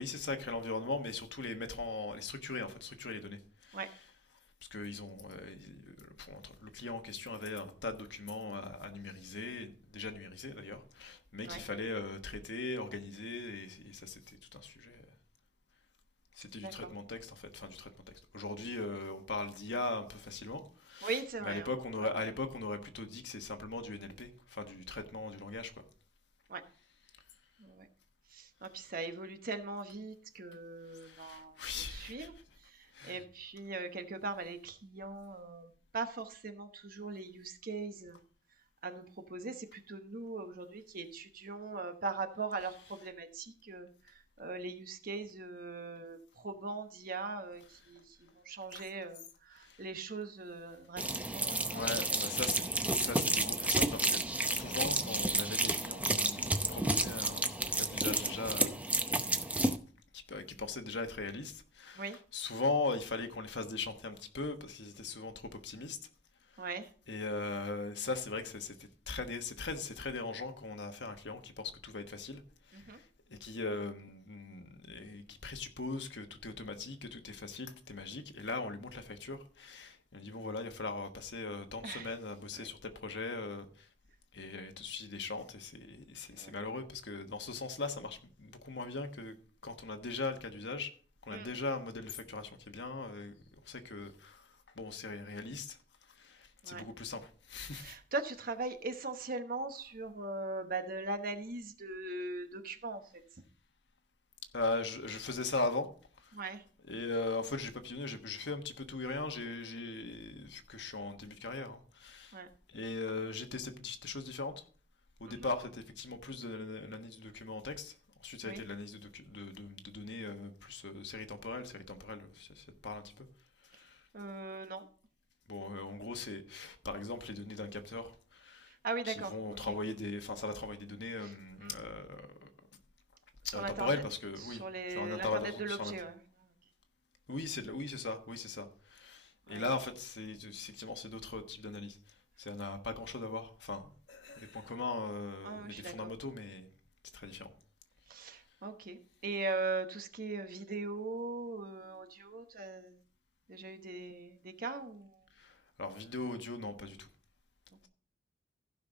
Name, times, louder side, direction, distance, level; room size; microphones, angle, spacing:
voice 1, 0.0-3.9 4.7-15.1 16.3-25.8 30.9-32.3 32.9-33.2 48.7-48.8 49.6-49.8 51.7-52.6 52.9-58.8 60.1-66.0 66.5-66.6 67.1-83.9 84.3-89.3 89.6-90.9 91.2-98.0 104.5-105.9 106.2-106.4 106.9-112.4 112.7-114.6 115.2-123.3 123.6-124.1 125.5-128.7 129.0-132.5 133.4-135.9 137.3-146.7 147.1-147.5 155.3-157.1, left 3 dB, 70° left, 1.3 m, -40 dB
voice 2, 16.6-16.9 21.0-21.7 22.0-22.1 26.5-26.6 27.6-27.9 28.3-32.3 32.6-38.2 38.8-52.2 61.9-62.2 66.6-66.9 72.7-73.0 81.8-82.1 82.6-82.7 86.3-86.5 91.3-91.5 96.6-96.8 97.7-103.2 106.3-106.6 112.3-112.5 115.3-115.5 118.4-118.6 124.1-124.9 128.7-129.3 129.6-129.8 131.2-131.3 131.6-131.7 133.4-133.9 134.4-136.5 139.5-139.7 145.4-146.1 147.2-147.3 148.1-153.0 153.5-155.2, right 3 dB, 55° right, 1.1 m, -40 dB
sound 1, 51.0-59.8, right 2 dB, 10° right, 0.7 m, -31 dB
15.5 x 5.8 x 3.9 m
head